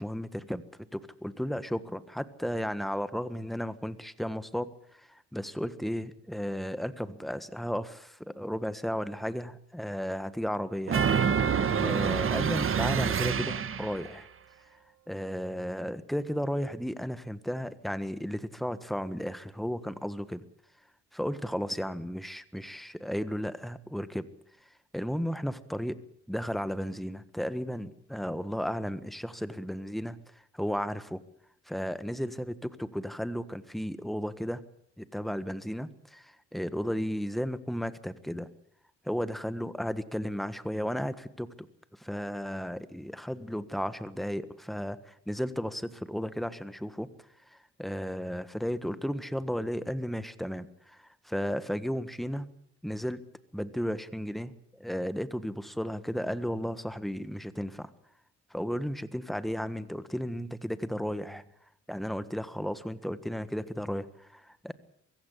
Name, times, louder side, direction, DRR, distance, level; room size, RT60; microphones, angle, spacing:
voice 1, 0.0-14.3 15.1-20.4 21.1-24.3 24.6-26.0 26.3-31.2 31.6-34.6 35.0-38.5 39.0-41.7 41.9-47.1 47.5-52.5 52.8-53.2 53.5-57.9 58.5-61.4 61.9-64.7, equal, ahead, 13 dB, 1.5 m, -34 dB
sound 1, 10.9-14.1, right 7 dB, 45° right, 1.6 m, -27 dB
23.0 x 16.0 x 8.5 m, 0.68 s
cardioid pair, 90°, 30 cm